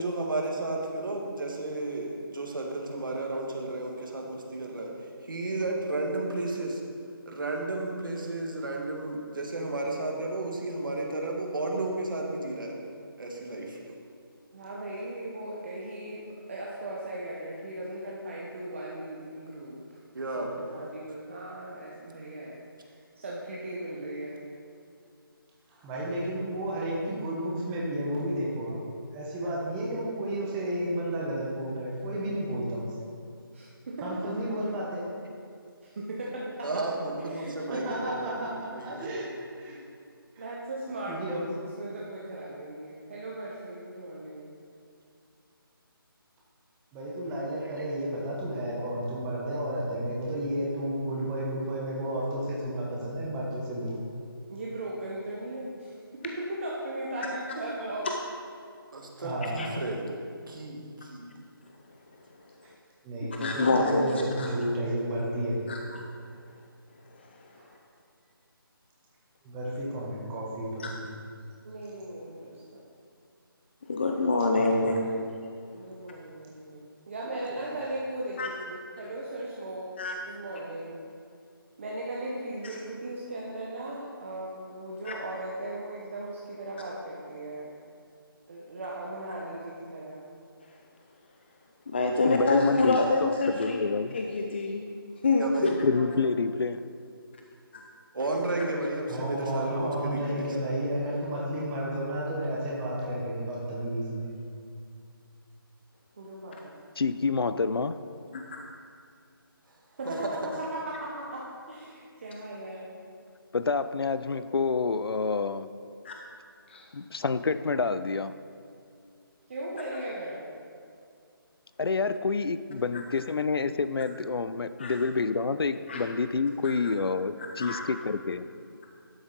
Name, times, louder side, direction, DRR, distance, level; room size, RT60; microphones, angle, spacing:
voice 1, 0.0-6.8 7.3-12.7 13.2-13.8 20.1-20.5 29.4-29.5 36.6-39.1 58.9-60.1 60.5-61.3 95.4-95.7 98.1-100.5 110.1-110.4, right 2 dB, 60° right, 0 dB, 2.0 m, -33 dB
voice 2, 14.5-16.2 16.5-19.8 20.3-22.6 22.9-24.4 33.5-34.0 34.6-34.7 35.8-36.7 37.2-37.5 40.4-44.5 54.5-56.0 56.2-58.1 59.1-59.3 71.6-72.8 75.7-79.9 80.2-81.0 81.8-87.7 88.5-90.2 95.9-96.4 106.2-106.8 110.0-110.4 110.7-111.4 111.7-112.9 119.5-120.4, right 1 dB, 35° right, -4 dB, 1.1 m, -38 dB
voice 3, 25.7-28.8 29.1-33.0 34.0-35.0 37.7-39.8 41.1-41.5 46.9-54.0 59.2-59.7 62.6-62.7 63.0-65.8 67.6-67.7 69.4-71.1 74.6-75.0 99.1-104.3, right 1 dB, 10° right, -4 dB, 1.0 m, -32 dB
voice 4, 63.2-64.5 65.7-66.0 67.2-67.4 70.8-70.9 73.9-75.0 78.4-78.5 80.0-80.1 82.6-82.7 85.0-85.1 91.9-93.8 94.1-94.8 95.2-95.8 108.3-108.6 116.0-116.1 116.7-116.9 124.8-124.9 125.9-126.0 127.6-127.8, left 3 dB, 30° left, 2 dB, 0.5 m, -26 dB
voice 5, 92.3-94.2 95.8-96.8 107.0-108.0 113.5-115.7 116.9-118.3 121.8-128.5, left 4 dB, 85° left, 13 dB, 0.5 m, -28 dB
12.0 x 7.3 x 4.0 m, 2.3 s
figure-of-eight pair, 170°, 12 cm